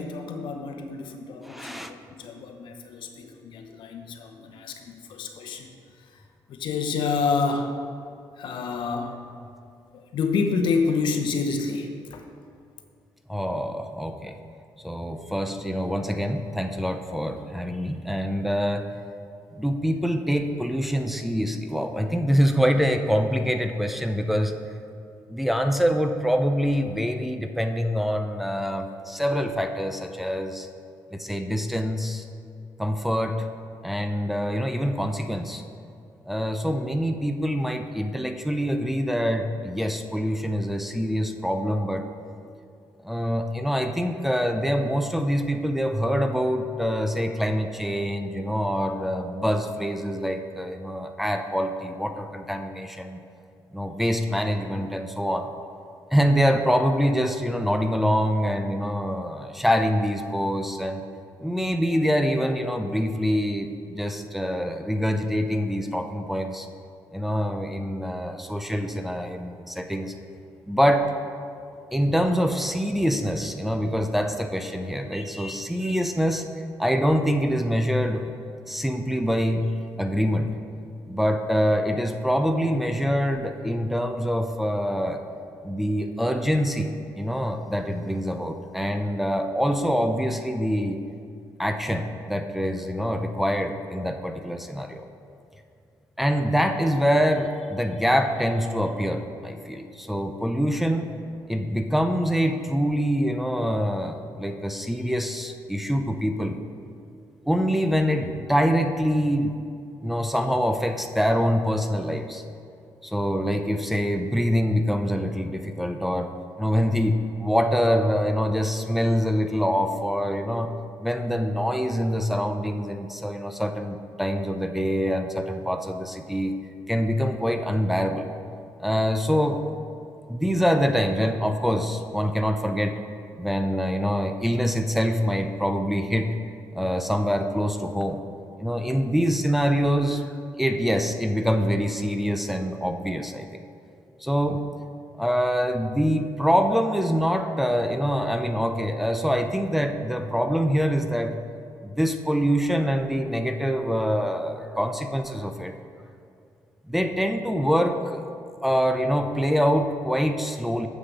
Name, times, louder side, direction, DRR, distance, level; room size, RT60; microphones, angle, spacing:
voice 1, 0.0-1.8 2.2-3.1 3.4-5.7 6.5-7.7 8.4-9.1 10.1-12.2, left 4 dB, 75° left, 5 dB, 0.9 m, -28 dB
voice 2, 1.4-1.9 13.3-14.4 14.8-18.9 19.6-24.5 25.3-30.7 31.1-32.2 32.8-33.5 33.8-35.6 36.3-42.0 43.0-53.2 53.7-55.5 56.1-61.0 61.4-66.7 67.1-70.1 70.7-71.1 71.9-76.4 76.8-78.3 78.7-79.7 80.0-80.5 81.1-85.2 85.6-86.9 87.2-91.0 91.6-95.1 96.2-101.1 101.5-106.6 107.5-109.5 110.0-112.4 113.0-116.3 116.6-120.7 121.0-126.5 126.9-128.3 128.8-129.6 130.3-133.0 133.4-136.3 136.7-138.2 138.6-140.2 140.6-143.6 144.2-144.6 145.2-151.3 151.8-155.7 156.9-158.2 158.6-160.9, equal, ahead, 5 dB, 0.6 m, -25 dB
7.4 x 6.6 x 6.8 m, 2.4 s
cardioid pair, 80°, 8 cm